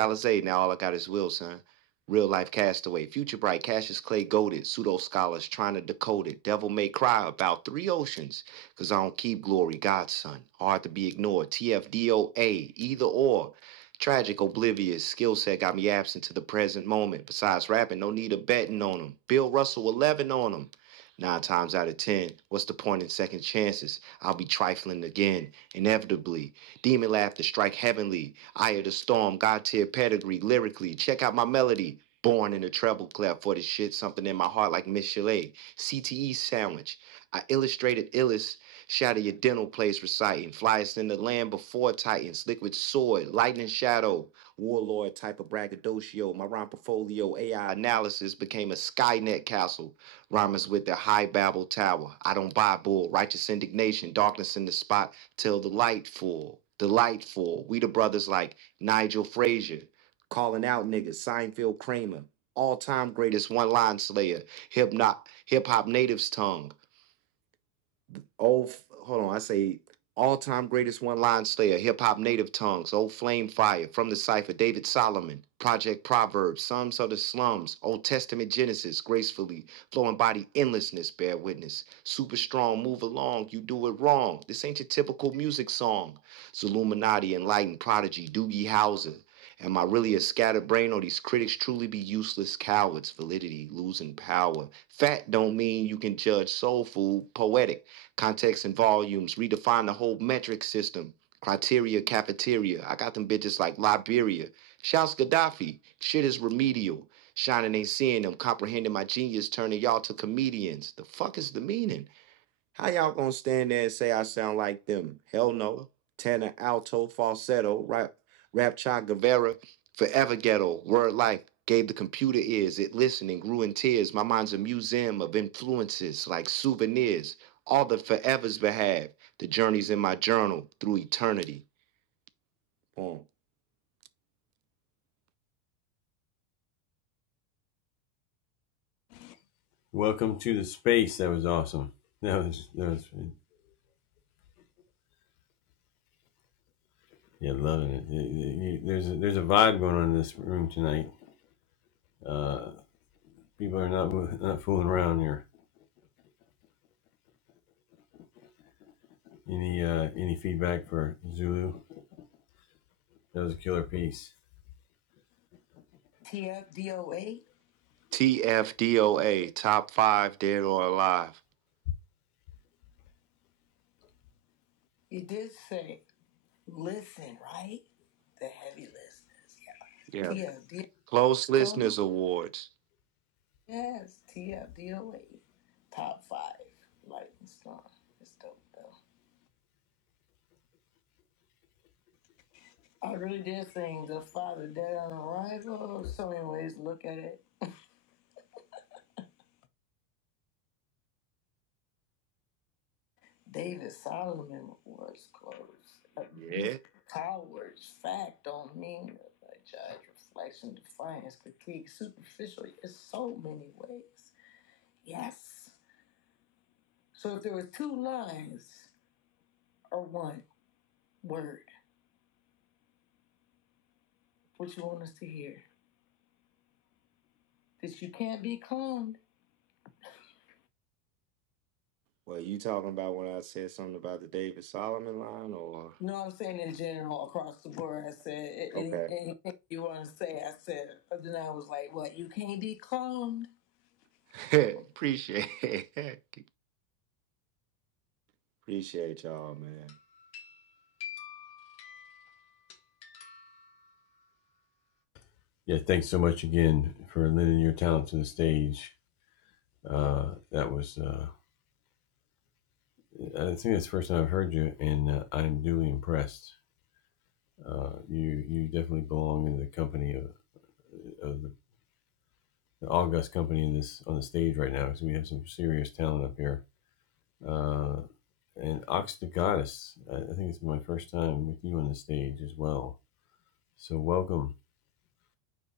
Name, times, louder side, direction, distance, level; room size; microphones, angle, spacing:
voice 1, 0.0-1.6 2.1-32.0 32.2-44.3 44.6-59.9 60.3-62.2 62.6-66.7 68.1-69.8 70.2-101.1 101.4-107.1 107.4-112.1 112.8-115.9 116.2-118.1 118.5-121.4 121.7-129.1 129.4-131.6 133.0-133.2 168.1-171.3 180.1-180.4 181.1-182.7 206.4-206.8 232.3-235.9 238.7-239.1 244.3-246.2 248.7-249.9, right 14 dB, 55° right, 0.6 m, -28 dB
voice 2, 139.9-141.9 142.2-143.3 147.4-151.1 152.2-152.8 153.6-155.4 159.5-161.8 163.3-164.3 255.7-258.9 259.8-261.3 263.1-266.5 267.6-270.3 270.9-271.5 272.8-276.6 277.4-278.1 278.6-282.9 283.8-284.5, left 11 dB, 65° left, 1.4 m, -29 dB
voice 3, 166.2-167.4 175.1-176.0 176.7-177.8 178.4-180.9 181.6-181.9 183.7-185.4 185.9-186.7 187.0-187.8 188.2-189.0 192.5-192.7 193.0-197.9 198.5-199.3 203.2-206.7 207.1-214.1 214.4-214.8 215.0-215.8 217.1-218.9 219.9-220.4 221.2-221.8 224.6-225.7 227.8-229.2 230.0-230.3 236.0-243.5, left 12 dB, 85° left, 1.0 m, -39 dB
sound 1, 249.3-249.6 249.9-254.3, left 9 dB, 15° left, 0.5 m, -49 dB
5.3 x 4.6 x 4.0 m
supercardioid pair, 175°, 47 cm